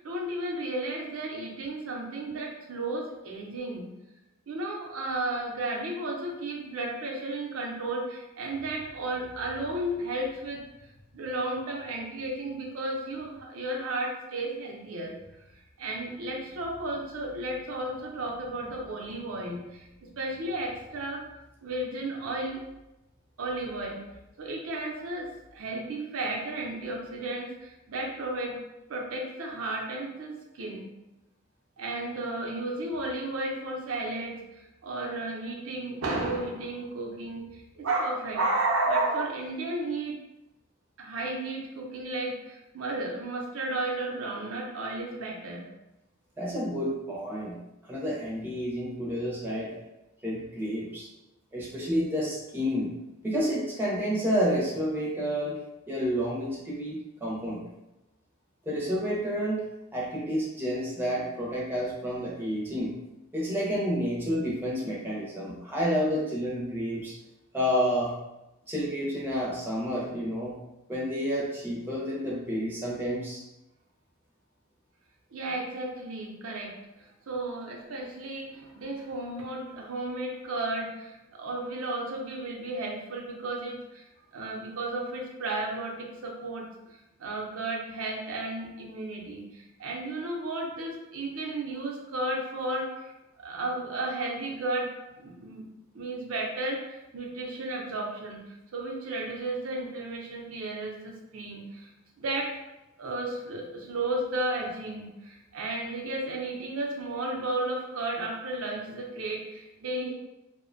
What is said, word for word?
don't even realize they're eating something that slows aging. You know, uh, garlic also keeps blood pressure in control, and that all alone helps with long-term anti-aging because you your heart stays healthier. And let's talk also let's also talk about the olive oil, especially extra virgin oil olive oil. So it has a s- healthy fats and antioxidants that provide protects the heart and the skin. And uh, using olive oil for salads or uh, heating, heating, cooking is perfect. But for Indian heat, high heat cooking like mu- mustard oil or groundnut oil is better. That's a good point. Another anti-aging food is like red grapes, especially the skin, because it contains a resveratrol, a longevity compound. The resveratrol activates genes that protect us from the aging. It's like a natural defense mechanism. I love the children grapes, uh, chill grapes in a summer. You know, when they are cheaper than the berries sometimes. Yeah, exactly, correct. So especially this homemade homemade curd uh, will also be will be helpful because it uh, because of its probiotic supports uh, gut health and immunity. And you know what? This you can use curd for uh, a healthy gut mm, means better nutrition absorption, so which reduces the inflammation, clears the spleen. That uh, sl- slows the aging. And yes, and eating a small bowl of curd after lunch is a great daily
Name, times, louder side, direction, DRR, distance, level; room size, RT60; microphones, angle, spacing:
voice 1, 0.0-3.8 4.5-10.6 11.1-15.1 15.8-21.2 21.6-22.6 23.4-24.0 24.4-28.6 28.9-30.9 31.8-40.2 41.0-45.6 75.3-84.1 84.3-86.7 87.2-95.7 95.9-98.4 98.7-101.9 102.2-102.5 103.0-110.1, right 2 dB, 80° right, 0 dB, 0.5 m, -33 dB
voice 2, 46.4-47.6 47.9-49.8 50.2-51.1 51.5-52.9 53.2-55.6 55.9-57.6 58.7-59.6 59.9-62.9 63.3-67.2 67.5-68.1 68.7-70.5 70.9-73.4, equal, 10° right, -5 dB, 0.5 m, -30 dB
2.6 x 2.1 x 2.5 m, 0.94 s
head